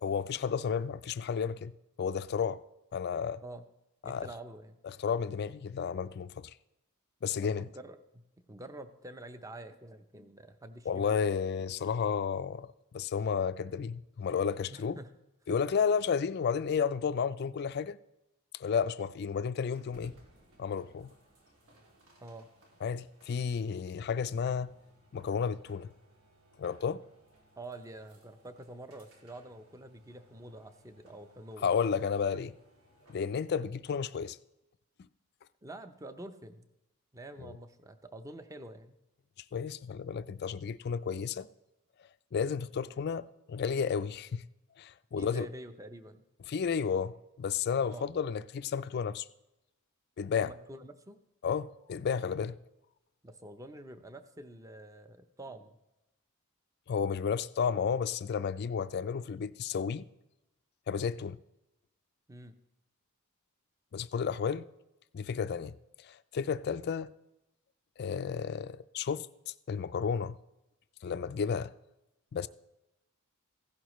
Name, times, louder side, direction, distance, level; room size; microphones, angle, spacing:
voice 1, 0.0-1.7 2.0-2.6 2.9-3.4 4.0-4.3 4.8-6.5 7.2-7.7 10.9-12.7 12.9-15.0 15.5-18.0 18.6-20.1 20.6-21.1 22.8-24.8 25.1-25.9 26.6-27.0 31.6-32.5 33.1-34.4 37.4-37.5 39.5-41.5 42.3-44.5 44.8-45.5 46.5-49.3 50.2-50.5 51.4-52.6 56.9-60.1 60.9-61.4 63.9-64.6 65.1-65.7 66.0-67.1 68.0-70.4 71.0-71.7 72.3-72.5, left 6 dB, 45° left, 0.3 m, -32 dB
voice 2, 4.0-4.8 7.4-11.2 14.7-15.1 15.4-15.6 22.2-22.5 27.6-32.0 35.6-36.7 37.1-39.0 45.2-46.3 47.8-48.1 50.4-51.2 53.2-55.8 62.3-62.6, right 1 dB, 15° right, 0.5 m, -47 dB
sound 1, 19.6-33.3, right 1 dB, 80° right, 2.4 m, -62 dB
15.5 x 11.0 x 3.1 m
head